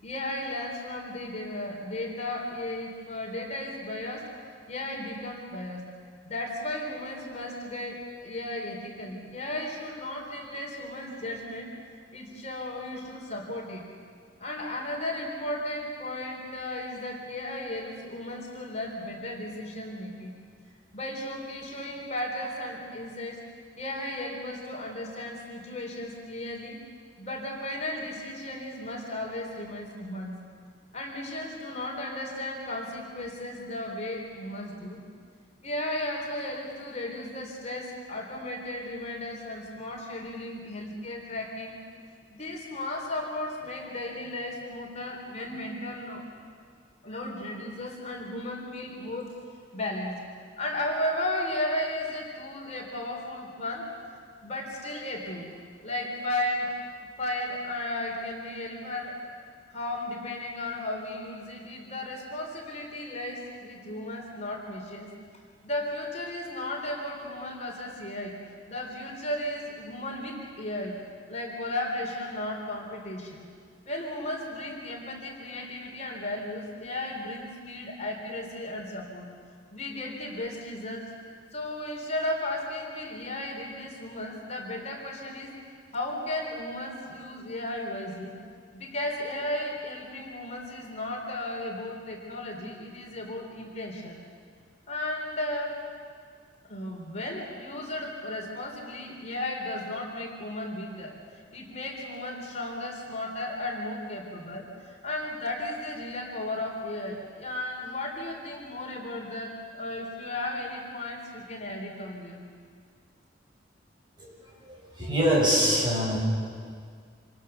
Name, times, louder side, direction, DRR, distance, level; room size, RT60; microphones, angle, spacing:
voice 1, 0.0-4.3 4.7-5.9 6.2-11.7 12.1-13.9 14.4-20.4 20.9-23.4 23.8-26.8 27.2-30.3 30.9-35.0 35.6-41.8 42.3-46.3 47.0-49.3 49.7-50.2 50.6-53.9 54.4-55.5 55.8-56.7 57.2-59.2 59.7-65.1 65.6-68.4 68.7-71.0 71.3-73.5 73.9-79.3 79.7-81.1 81.5-85.5 85.9-88.3 88.7-94.2 94.9-95.8 96.7-101.1 101.5-112.4, left 1 dB, 35° left, 0 dB, 3.7 m, -35 dB
voice 2, 114.2-116.2, equal, 25° right, -4 dB, 7.6 m, -25 dB
27.5 x 27.0 x 6.9 m, 2.1 s
head